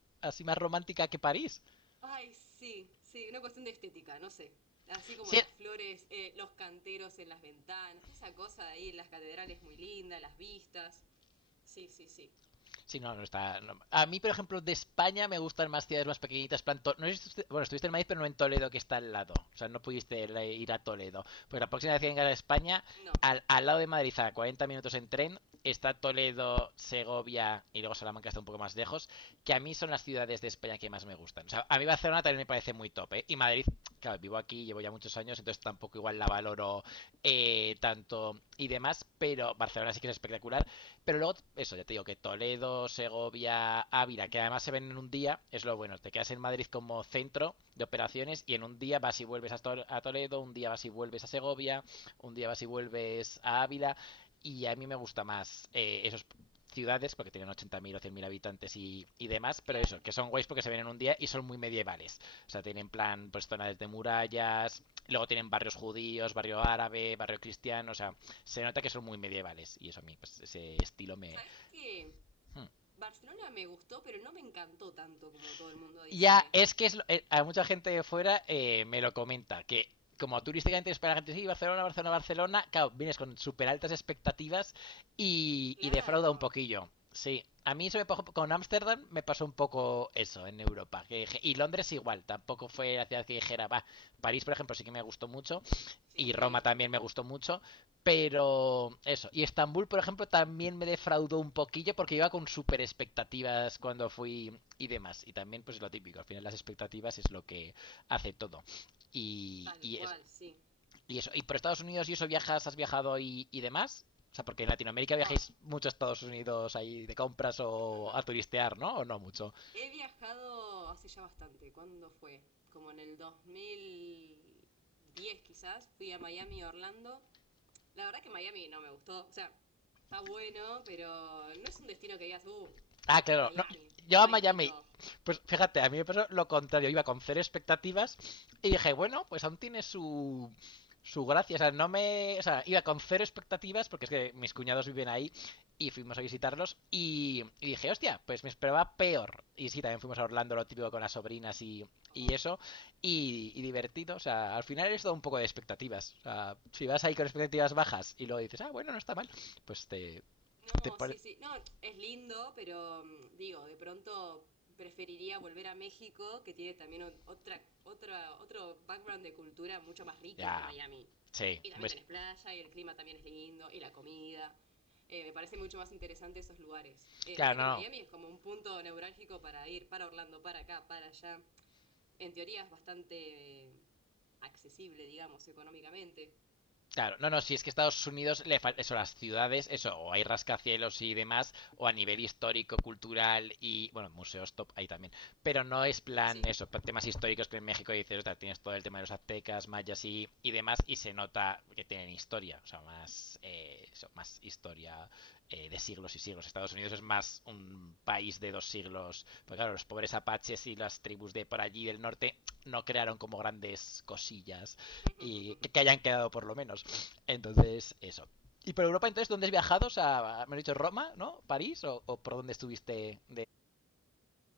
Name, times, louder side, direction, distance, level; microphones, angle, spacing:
voice 1, 0.2-1.6 5.3-5.4 12.9-25.4 25.6-33.7 34.0-56.2 56.7-64.8 65.1-71.4 72.6-72.7 75.4-75.6 76.1-79.9 80.2-86.9 87.1-108.9 109.1-110.1 111.1-114.0 114.3-119.7 133.1-133.6 134.1-134.7 135.0-149.3 149.6-151.9 152.1-160.2 161.0-161.1 170.4-170.7 171.3-171.9 177.4-177.8 187.0-194.5 194.8-201.6 201.9-212.3 212.7-218.2 218.8-223.4, left 4 dB, 20° left, 0.4 m, -35 dB
voice 2, 2.0-4.6 4.9-11.0 11.7-12.3 23.0-23.2 36.1-36.4 59.7-60.0 71.3-72.2 73.0-76.5 85.8-86.4 96.1-96.6 109.6-110.6 115.2-115.4 117.9-118.2 119.7-124.7 125.0-127.3 127.9-129.6 130.1-132.8 133.4-133.9 134.2-134.8 152.1-152.3 160.6-171.1 171.6-174.6 174.9-181.5 182.2-183.9 184.4-186.4 196.3-196.5 215.0-215.7, right 4 dB, 30° right, 3.4 m, -48 dB
head